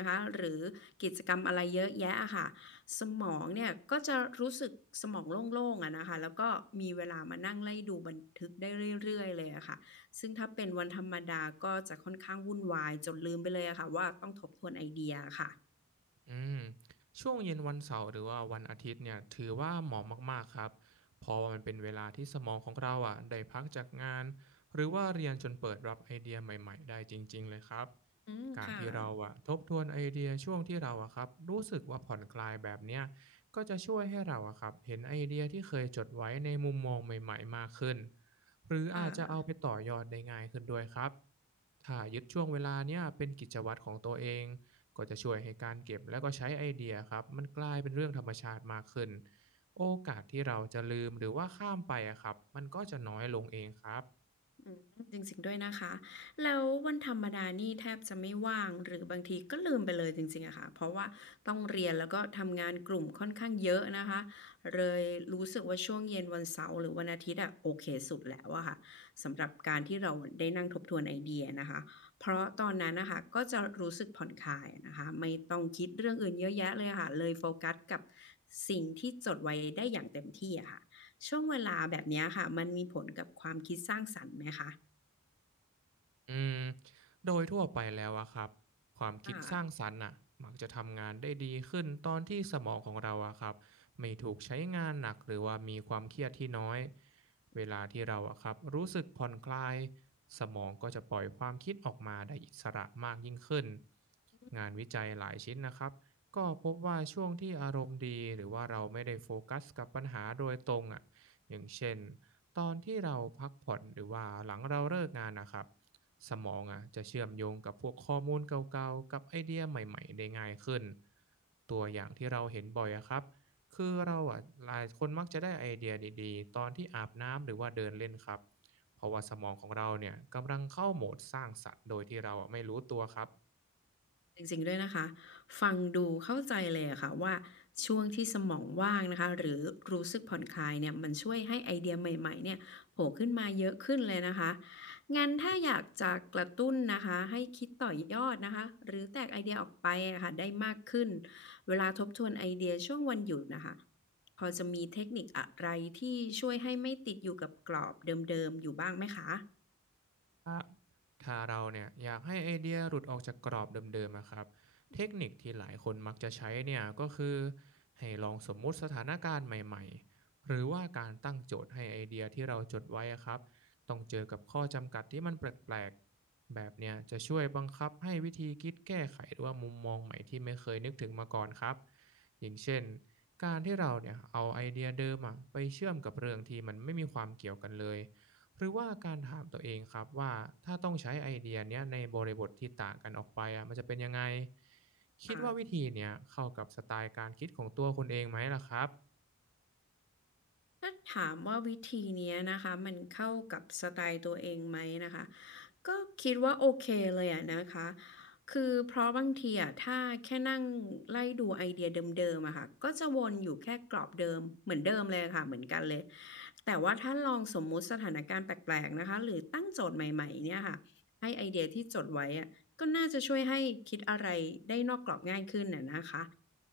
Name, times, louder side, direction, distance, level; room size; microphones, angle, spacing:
voice 1, 0.0-14.3 14.6-15.5 28.3-29.0 39.0-39.2 54.7-84.8 89.3-89.6 134.4-153.7 154.4-159.4 195.3-195.5 200.8-220.8 221.2-222.5 222.8-226.3, left 4 dB, 55° left, 0.8 m, -36 dB
voice 2, 16.3-16.7 17.1-20.7 21.2-24.3 24.7-27.9 28.5-38.1 38.7-41.1 41.8-44.6 45.0-49.2 49.8-54.0 86.3-88.5 89.0-96.9 97.5-99.9 100.3-103.8 104.5-105.9 106.3-112.2 112.6-115.6 116.2-120.9 121.7-123.2 123.7-128.4 129.0-133.3 160.5-160.6 161.2-164.4 164.9-167.5 168.0-170.0 170.4-173.4 173.9-175.9 176.5-181.8 182.4-183.0 183.4-188.1 188.6-194.5 195.2-198.9, right 5 dB, 75° right, 0.5 m, -39 dB
14.0 x 5.9 x 8.4 m
head